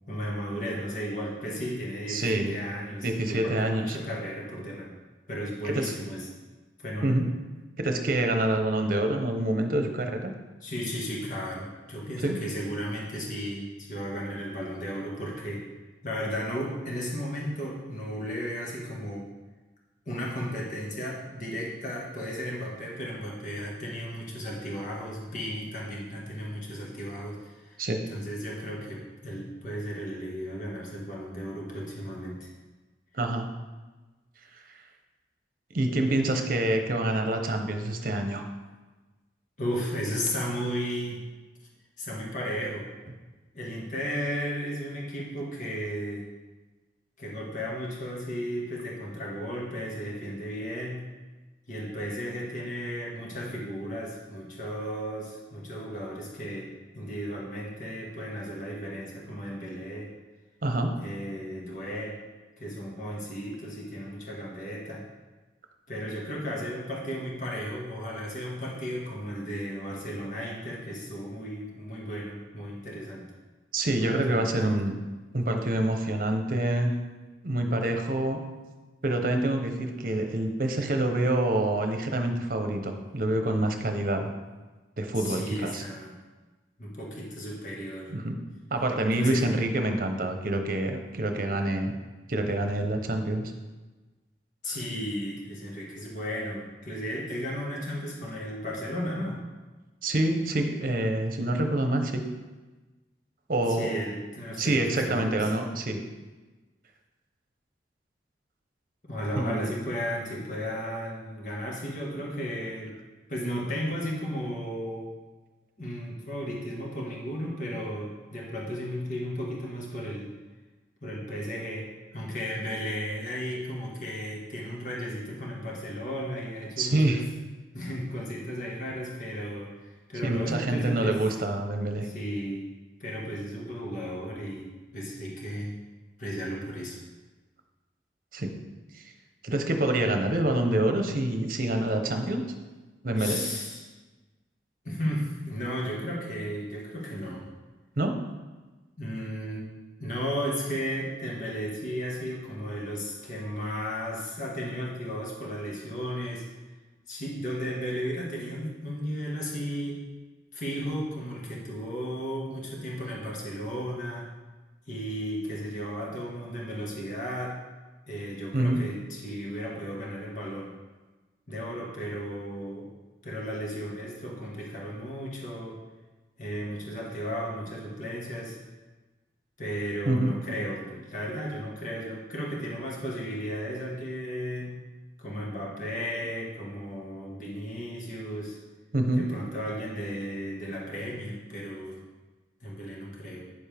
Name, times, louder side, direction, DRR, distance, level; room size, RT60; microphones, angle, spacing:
voice 1, 0.1-4.9 5.3-6.3 6.8-7.2 10.6-15.7 16.0-19.3 20.0-27.8 28.1-32.5 39.6-41.2 42.0-42.9 43.5-46.3 47.2-51.0 51.7-60.1 61.0-62.2 62.6-65.0 65.9-73.3 74.0-74.7 85.1-86.2 86.8-88.1 89.1-89.5 94.6-99.4 103.7-105.5 109.1-112.9 113.3-115.1 115.8-120.3 121.0-127.2 127.7-131.2 132.0-132.7 133.0-135.8 136.2-137.0 143.2-143.9 144.8-147.5 149.0-149.7 150.0-156.5 157.1-160.0 160.5-164.3 164.9-167.6 168.1-170.7 171.5-172.9 173.2-175.8 176.4-178.6 179.6-184.8 185.2-188.6 189.1-192.0 192.6-193.5, equal, 45° left, -3 dB, 1.8 m, -34 dB
voice 2, 2.1-2.5 3.0-4.0 5.7-5.9 7.0-7.2 7.8-10.3 12.2-12.4 27.8-28.0 33.1-33.5 35.7-38.4 60.6-60.9 73.7-74.9 75.3-76.9 77.4-78.4 79.0-84.3 85.0-85.8 88.1-88.4 88.7-91.9 92.3-93.5 100.0-102.2 103.5-103.9 104.6-106.0 109.4-109.7 126.8-127.2 130.2-132.1 138.3-138.5 138.9-139.0 139.4-142.4 143.0-143.4 148.0-148.1 168.5-168.8 180.1-180.3 188.9-189.3, right 1 dB, 50° right, 5 dB, 0.9 m, -26 dB
9.5 x 7.1 x 3.5 m, 1.2 s
head